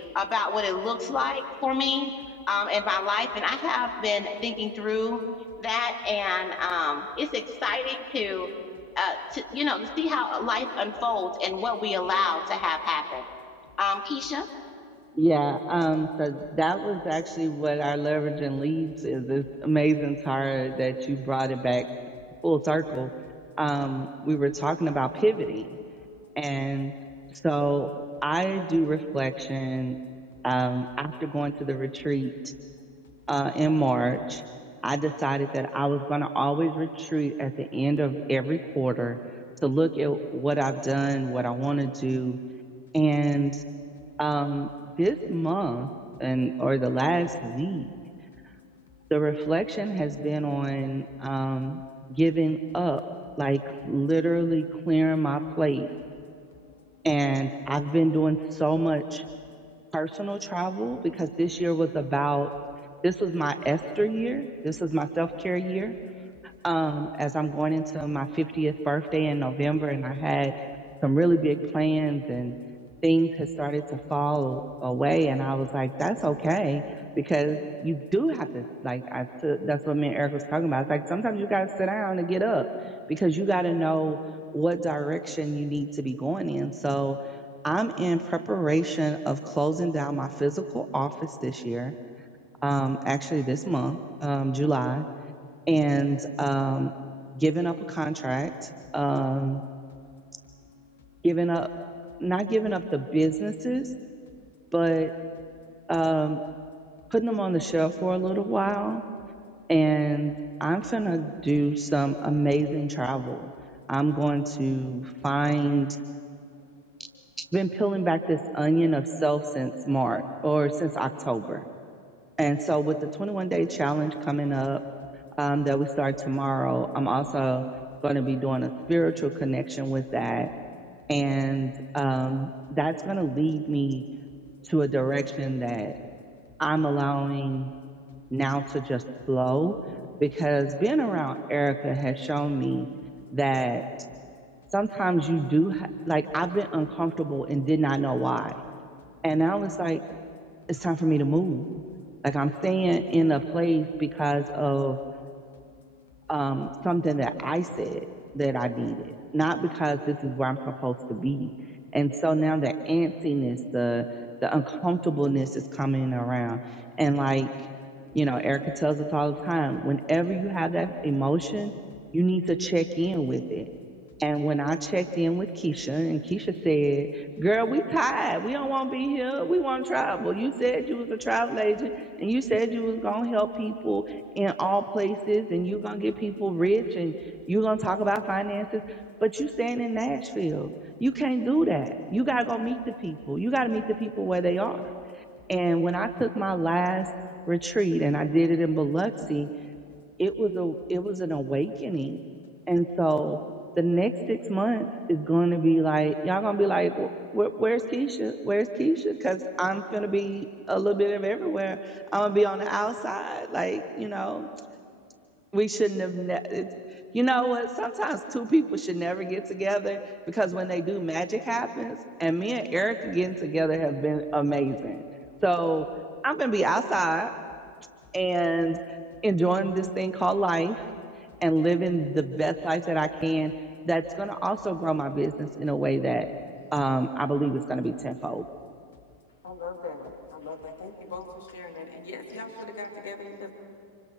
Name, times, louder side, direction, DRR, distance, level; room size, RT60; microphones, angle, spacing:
voice 1, 0.1-2.2 2.5-5.2 5.6-8.5 9.0-13.3 13.8-14.5, left 4 dB, 20° left, 4 dB, 2.5 m, -28 dB
voice 2, 15.1-21.9 22.4-23.1 23.6-25.7 26.4-26.9 27.4-27.9 28.2-30.0 30.4-32.3 33.3-34.4 34.8-39.2 39.6-42.4 42.9-43.6 44.2-44.7 45.0-45.9 46.2-47.9 49.1-51.8 52.1-53.0 53.4-55.9 57.0-59.2 59.9-62.5 63.0-65.9 66.6-70.7 71.0-72.5 73.0-84.2 84.5-87.2 87.6-91.9 92.6-95.0 95.7-96.9 97.3-99.6 101.2-101.7 102.2-103.9 104.7-105.1 105.9-106.4 107.1-109.0 109.7-110.3 110.6-113.5 113.9-116.0 117.5-121.6 122.4-124.8 125.4-127.7 128.0-130.5 131.1-134.0 134.6-135.9 136.6-137.7 138.3-139.8 140.2-142.9 143.3-143.8 144.7-148.5 149.2-150.0 150.7-151.7 152.2-155.0 156.3-158.1 158.3-159.0 159.3-161.5 161.9-164.1 164.4-167.5 168.1-171.7 172.1-173.7 174.2-187.1 187.5-190.7 191.0-194.8 195.2-195.3 195.5-197.1 197.5-199.5 200.2-202.2 202.7-203.4 203.8-214.5 215.5-220.0 220.3-225.0 225.4-225.9 226.2-227.3 228.1-229.0 229.2-230.8 231.4-233.5 233.8-236.3 236.7-238.4, right 2 dB, 5° right, 7 dB, 1.2 m, -26 dB
voice 3, 239.4-241.3 241.5-243.5, left 3 dB, 65° left, 4 dB, 3.0 m, -39 dB
27.5 x 24.5 x 6.0 m, 2.3 s
figure-of-eight pair, 90°, 0 cm